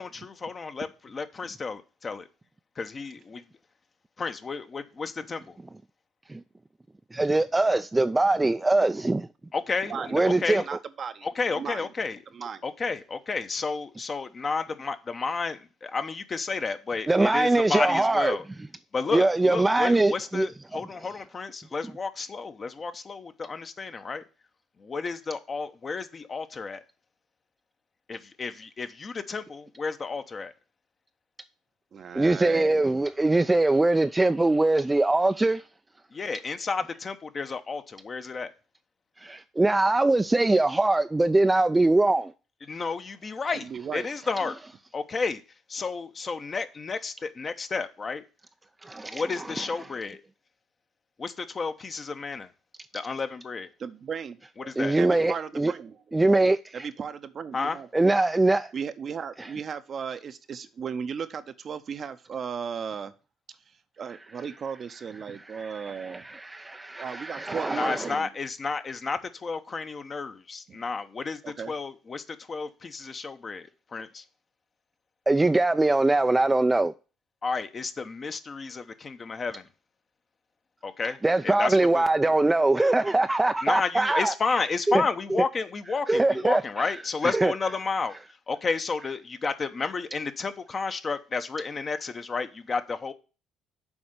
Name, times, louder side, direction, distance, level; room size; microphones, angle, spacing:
voice 1, 0.0-2.3 2.8-3.4 4.2-5.6 9.5-10.7 11.2-12.2 12.6-18.4 18.9-24.2 24.8-26.8 28.1-30.5 36.1-38.5 42.7-44.6 44.9-45.4 45.7-48.2 49.1-50.2 51.2-52.5 52.9-53.7 54.6-55.0 57.5-57.8 67.7-74.2 77.4-79.7 80.8-82.1 83.6-93.1, left 4 dB, 35° left, 0.9 m, -32 dB
voice 2, 7.1-9.3 10.1-10.6 17.1-18.4 19.1-20.5 32.1-35.6 39.2-42.3 48.8-49.2 54.8-55.7 56.1-56.9 57.9-58.7 59.4-59.5 65.5-68.1 75.3-76.9 81.2-84.3 86.1-86.9 87.2-87.5, right 2 dB, 15° right, 0.4 m, -22 dB
voice 3, 10.7-11.3 11.5-11.9 12.3-12.6 31.9-33.0 43.6-44.1 53.8-56.0 56.7-57.9 58.7-63.1 64.0-66.3 67.0-68.3 70.7-70.8 71.4-71.7, right 6 dB, 50° right, 0.7 m, -36 dB
7.3 x 4.3 x 6.6 m
hypercardioid pair, 65°, 0 cm